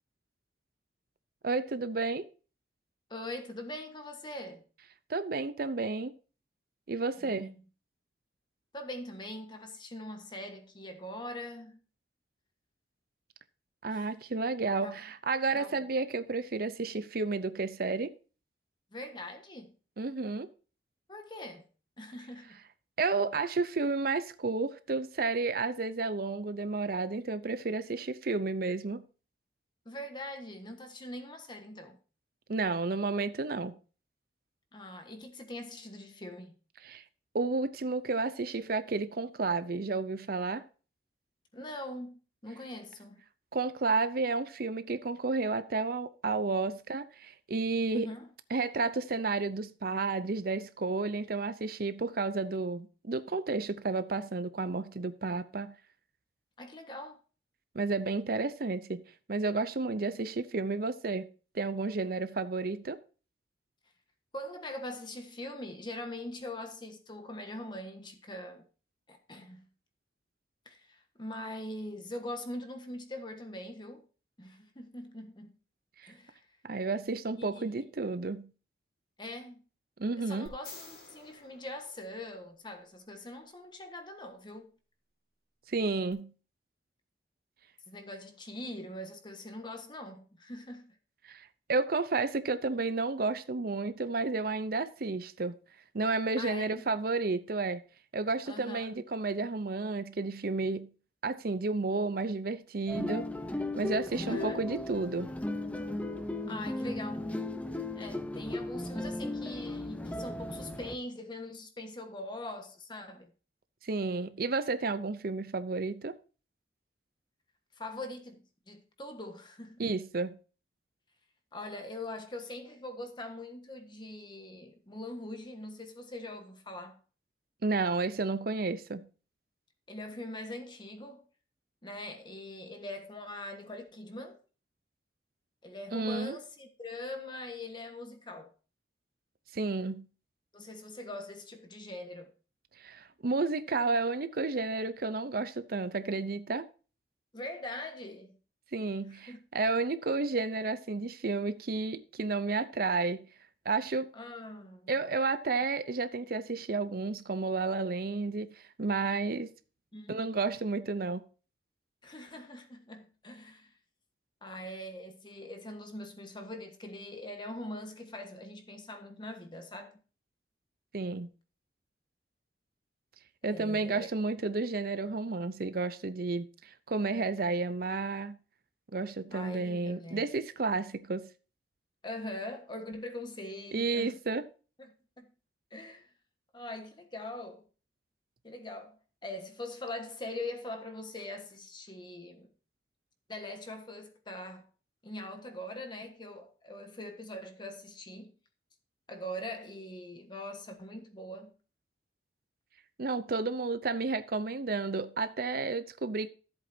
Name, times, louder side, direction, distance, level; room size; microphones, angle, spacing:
voice 1, 1.4-2.3 5.1-6.1 6.9-7.6 13.8-18.1 20.0-20.5 23.0-29.0 32.5-33.8 36.8-37.0 37.3-40.6 43.5-48.1 48.5-55.8 57.7-59.0 59.3-61.2 61.5-63.0 76.0-76.1 76.6-78.5 80.0-80.5 85.7-86.3 91.2-95.5 95.9-97.8 98.1-100.9 101.2-103.3 103.8-105.3 113.8-116.1 119.8-120.4 127.6-129.1 135.9-136.4 139.5-140.1 142.8-146.7 148.7-153.3 153.6-154.1 154.9-159.5 160.1-161.2 170.9-171.3 173.4-178.4 178.9-181.3 183.7-184.4 203.0-206.3, right 3 dB, 55° right, 0.6 m, -31 dB
voice 2, 3.1-4.7 7.2-7.6 8.7-11.8 13.9-14.1 14.8-15.0 15.5-15.7 18.9-19.7 21.1-21.7 22.0-22.6 29.8-32.0 34.7-36.5 41.5-43.2 47.9-48.3 56.6-57.2 64.3-68.6 69.1-69.7 70.6-74.0 74.4-75.5 76.1-76.5 77.4-77.9 79.2-79.6 80.2-84.7 87.9-91.0 96.4-96.8 98.5-98.9 104.1-104.6 106.5-107.3 107.9-113.3 117.8-119.9 121.5-127.0 129.9-131.2 131.8-134.4 135.6-138.5 140.5-142.3 147.3-148.4 149.1-149.4 154.1-154.9 159.9-160.2 162.0-163.7 164.4-170.0 173.5-174.1 179.3-180.3 182.0-184.2 184.8-185.3 185.7-186.1 186.5-187.6 188.4-192.5 193.3-194.7 195.0-198.3 199.1-201.5, left 1 dB, 25° left, 1.4 m, -42 dB
sound 1, 80.5-82.7 86.1-86.2, left 3 dB, 60° left, 3.8 m, -51 dB
sound 2, 102.9-110.9, left 2 dB, 10° left, 0.7 m, -36 dB
14.0 x 8.0 x 2.7 m
head